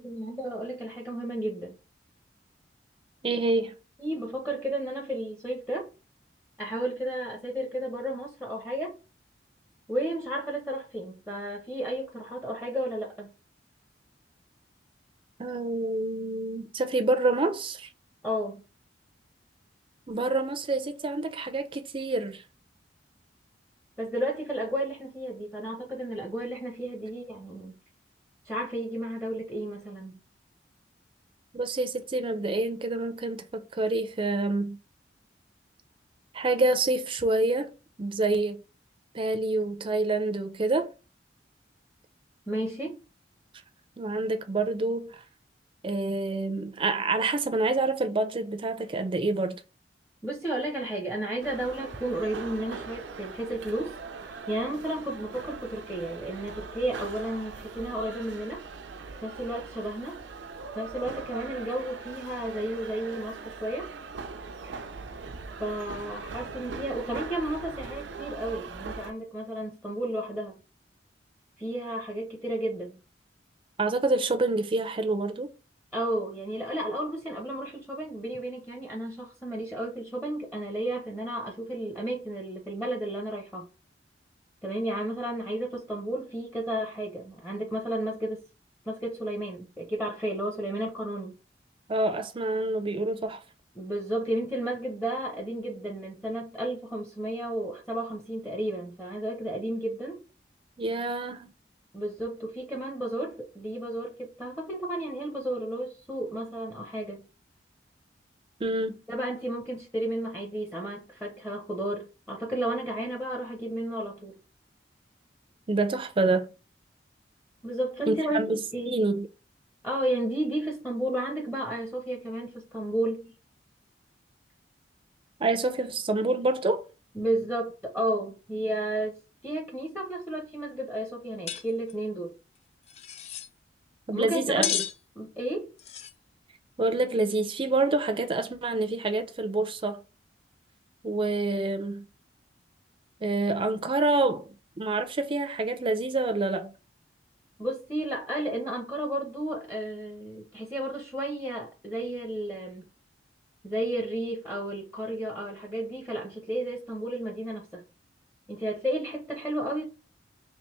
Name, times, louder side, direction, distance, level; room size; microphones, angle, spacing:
voice 1, 0.0-1.8 4.0-5.9 6.6-9.0 9.9-13.3 18.2-18.6 24.0-27.8 28.5-30.2 42.5-43.0 50.2-53.9 54.3-58.6 59.2-60.2 60.7-63.9 65.6-70.6 71.6-73.0 75.9-83.7 84.6-88.4 88.9-91.4 93.8-100.2 101.9-107.2 109.1-114.4 117.6-118.4 118.7-119.0 119.8-123.3 127.1-129.2 129.4-132.3 134.1-134.8 135.2-135.7 147.6-152.8 153.6-157.8 158.5-159.8, right 1 dB, 5° left, 0.7 m, -32 dB
voice 2, 3.2-3.7 15.4-17.9 20.1-22.4 31.5-34.8 36.3-37.7 38.0-38.6 39.1-40.9 44.0-45.2 45.8-49.6 73.8-75.5 91.9-93.4 100.8-101.5 108.6-109.0 115.7-116.5 118.1-119.3 125.4-126.8 134.1-134.7 136.8-140.0 141.0-142.0 143.2-144.5 144.8-146.7, right 2 dB, 30° right, 0.5 m, -27 dB
Fish Market in Olhão Portugal, 51.4-69.1, right 4 dB, 90° right, 0.5 m, -41 dB
sound 1, 131.5-131.6 131.9-132.0 132.9-133.5 134.6-135.0 135.8-136.1, left 9 dB, 40° left, 0.3 m, -31 dB
3.4 x 2.9 x 3.0 m
head